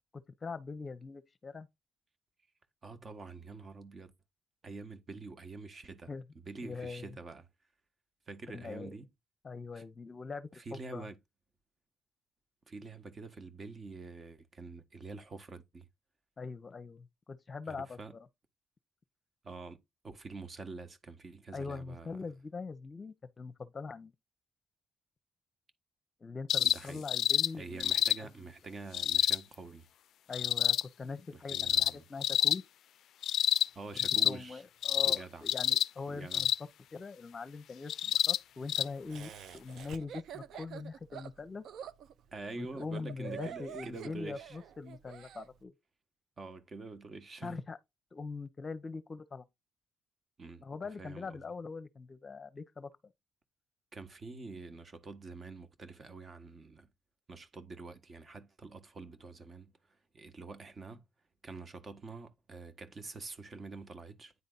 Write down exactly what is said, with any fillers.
كنت بتلعب بيلي يا زميلي في الشارع؟ اه طبعا يا نهار ابيض. ايام البلي وايام الشتاء، بلي في يا الشتاء بقى. فاكر الايام كنا. دي؟ ايوه يا زميلي، ولعبة في الحفرة. لعبة في لعبة كده في البلي، آه، كان اللي هي الحفرة دي. ايوه ايوه، كنتش احب العبها عارفها. الصراحة. اه. وفي المثلث كان في كذا ايوه لعبة. المثلث دي بقى يا زميلي كانت المفضلة عندي، اللي انت ده بتطلع حقيقي. البيلي. هي محتاجة محتاجة نشان قوي. ايوه كنت ناشف حاجة، كان في حاجة محتاجة. اسمها شاكوش. اه كنت تقوم شاكوش. اه جدع. يعني هو جدع. يرسم الخط كده، المعلم كان يرسم بخط وانت بقى ايه، تقوم مميل جسمك كله ناحية المثلث، ايوه بقول وتقوم لك انت راشق كده كده البلية في بتغش. نص المثلث على طول. اه كده بتغش. شرشق، تقوم تلاقي البلي كله طلع. أمم، هو بقى اللي كان فاهم بيلعب قصدي. الأول هو اللي كان بيبقى بيكسب أكتر. كان في نشاطات زمان مختلفة قوي عن نشاطات دلوقتي، يعني حتى الأطفال بتوع زمان اللي هو إحنا كان نشاطاتنا، آه، كانت لسه السوشيال ميديا ما طلعتش.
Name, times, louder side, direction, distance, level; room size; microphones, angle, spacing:
voice 1, 0.1-1.7 6.1-6.2 6.6-7.1 8.5-8.9 9.4-11.1 16.4-18.3 21.5-24.1 26.2-27.9 28.2-28.5 30.3-32.6 33.9-36.5 36.9-41.6 42.6-45.7 47.4-47.8 48.1-49.4 50.6-52.9, left 4 dB, 35° left, 0.8 m, -42 dB
voice 2, 2.8-4.1 4.6-6.1 6.4-7.5 8.3-9.1 9.7-9.8 10.5-11.2 12.7-15.9 17.7-18.1 19.4-19.8 20.0-22.3 26.6-27.0 27.6-29.9 31.3-32.1 33.7-34.6 35.0-35.4 36.1-36.4 42.3-44.6 46.4-47.6 50.4-50.6 51.0-51.4 53.9-56.9 57.3-61.1 61.4-64.3, right 3 dB, 40° right, 1.5 m, -46 dB
sound 1, 26.5-26.8 27.1-27.5 27.8-28.2 28.9-29.4 30.3-30.8 31.5-31.9 32.2-32.6 33.2-33.7 34.0-34.3 34.8-35.2 35.5-35.9 36.3-36.6 37.9-38.4 38.7-38.8 39.9-40.0, left 11 dB, 75° left, 0.3 m, -28 dB
Laughter, 39.1-45.5, right 9 dB, 75° right, 0.6 m, -47 dB
9.5 x 4.0 x 4.0 m
cardioid pair, 90°, 0 cm